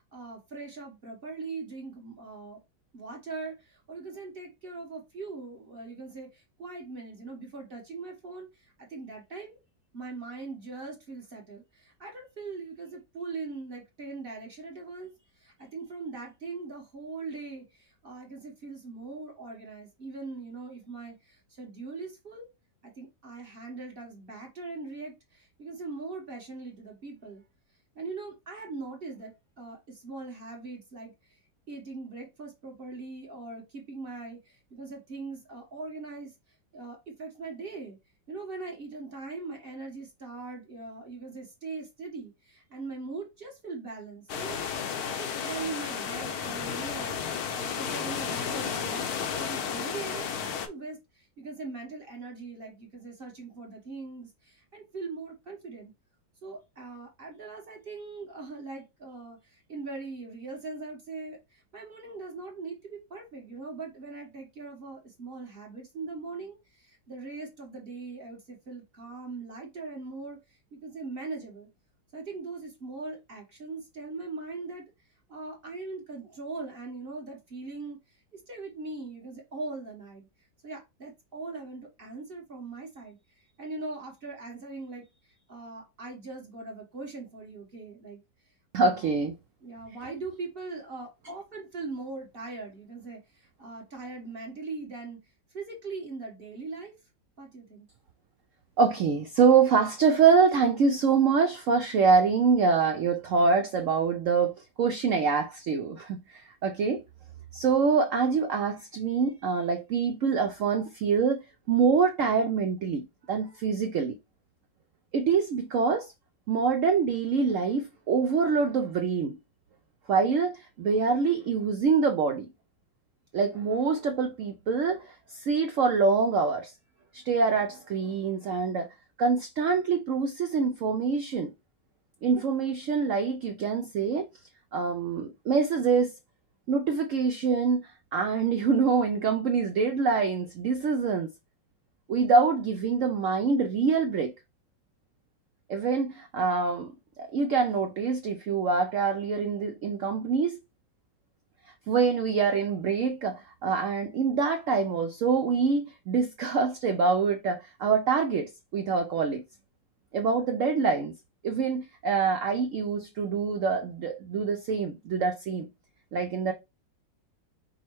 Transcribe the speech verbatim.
uh, fresh up properly, drink uh, water, or you can say take care of a few, uh, you can say quiet minutes, you know, before touching my phone. I think that time my mind just feels settled. I don't feel, you can say, pull in like ten direction at once. I think from that thing, the whole day, uh, I can say, feels more organized. Even, you know, if my schedule is full, I think I handle tasks better and react, you can say, more passionately to the people. And you know, I have noticed that uh, small habits like eating breakfast properly or keeping my, you can say, things uh, organized uh, affects my day. You know, when I eat on time, my energy start, uh, you can say, stay steady, and my mood just feel balanced. You know, I try my best, uh, you know, uh, to waste, you can say, mental energy, like you can say, searching for the things and feel more confident. So uh, at the last, I think, uh, like uh, in very real sense, I would say my morning does not need to be perfect, you know. But when I take care of uh, small habits in the morning, the rest of the day, I would say, feel calm, lighter, and more, you can say, manageable. So I think those small actions tell my mind that uh, I am in control, and you know that feeling stay with me, you can say, all the night. So yeah, that's all I want to answer from my side. And you know, after answering, like, uh, I just got a question for you. Okay, like, uh, Okay. yeah, why do people uh, often feel more tired? You can say uh, tired mentally than physically in the daily life. What do you think? Okay, so first of all, thank you so much for sharing uh, your thoughts about the question I asked you. Okay, so as you asked me, uh, like people often feel more tired mentally than physically. It is because modern daily life overload the brain while barely using the body. Like most of the people sit for long hours, stare at screens, and constantly process information information like you can say um, messages, notification, and you know in companies deadlines, decisions, without giving the mind real break. Even um, you can notice if you worked earlier in the in companies, when we are in break, uh, and in that time also we discussed about uh, our targets with our colleagues, about the deadlines. Even uh, I used to do the, the do the same do that same, like in the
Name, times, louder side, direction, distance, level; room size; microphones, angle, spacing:
voice 1, 0.0-2.6 2.9-9.6 9.9-22.5 22.8-27.4 27.9-31.4 31.7-36.3 36.7-38.0 38.3-49.1 49.3-55.9 56.4-71.7 72.1-74.8 75.3-80.3 80.6-85.0 85.5-88.2 88.8-89.1 89.6-95.2 95.5-96.9 97.4-97.8, right 3 dB, 35° right, 1.2 m, -41 dB
sound 1, 44.3-50.7, left 7 dB, 65° left, 1.0 m, -33 dB
voice 2, 88.7-89.3 98.8-107.0 107.5-114.1 115.1-116.1 116.5-119.4 120.1-122.5 123.3-126.7 127.1-128.9 129.2-131.5 132.2-134.3 134.7-136.1 136.7-141.3 142.1-144.3 145.7-150.6 151.9-159.4 160.1-161.1 161.4-165.7 166.1-166.5, right 5 dB, 80° right, 0.7 m, -25 dB
5.3 x 2.1 x 4.4 m
omnidirectional pair, 2.0 m